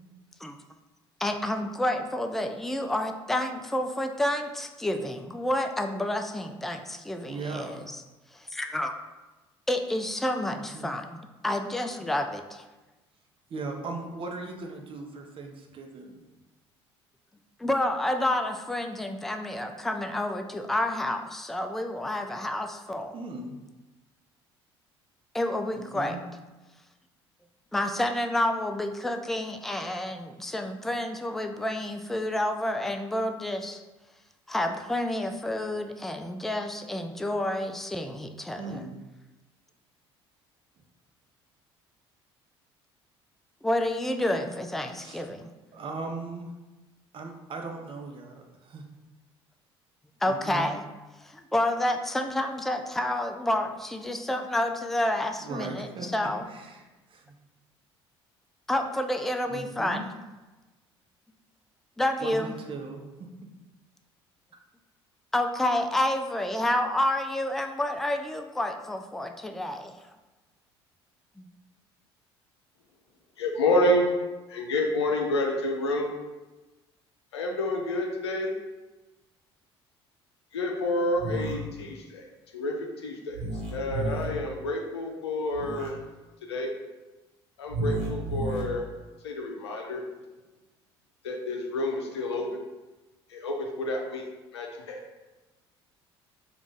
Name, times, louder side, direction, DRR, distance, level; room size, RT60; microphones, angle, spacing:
voice 1, 1.2-7.8 8.3-8.9 9.7-12.7 17.6-23.2 25.3-26.2 27.7-33.8 34.5-38.8 43.6-45.5 50.2-50.8 51.2-56.5 58.7-60.1 62.0-62.6 65.3-70.0 71.4-71.5, left 1 dB, ahead, 6 dB, 0.3 m, -29 dB
voice 2, 7.3-7.8 10.5-10.9 13.5-16.2 23.1-23.6 25.7-26.2 38.6-39.0 45.0-45.3 45.7-46.5 47.1-48.8 50.2-50.7 55.4-56.1 56.5-56.8 57.1-57.3 59.5-60.0 62.2-63.1, right 3 dB, 40° right, 3 dB, 0.7 m, -38 dB
voice 3, 73.4-74.1 74.5-76.1 77.3-78.5 80.5-82.3 82.5-85.9 86.5-86.7 87.6-88.8 89.2-90.0 91.2-92.6 93.3-94.2 94.5-95.0, left 1 dB, 85° left, 2 dB, 0.5 m, -29 dB
sound 1, 81.1-81.5 83.3-84.3 85.5-85.9 87.7-88.6, right 1 dB, 75° right, 1.1 m, -31 dB
3.8 x 2.4 x 3.5 m, 1.1 s
hypercardioid pair, 55°, 14 cm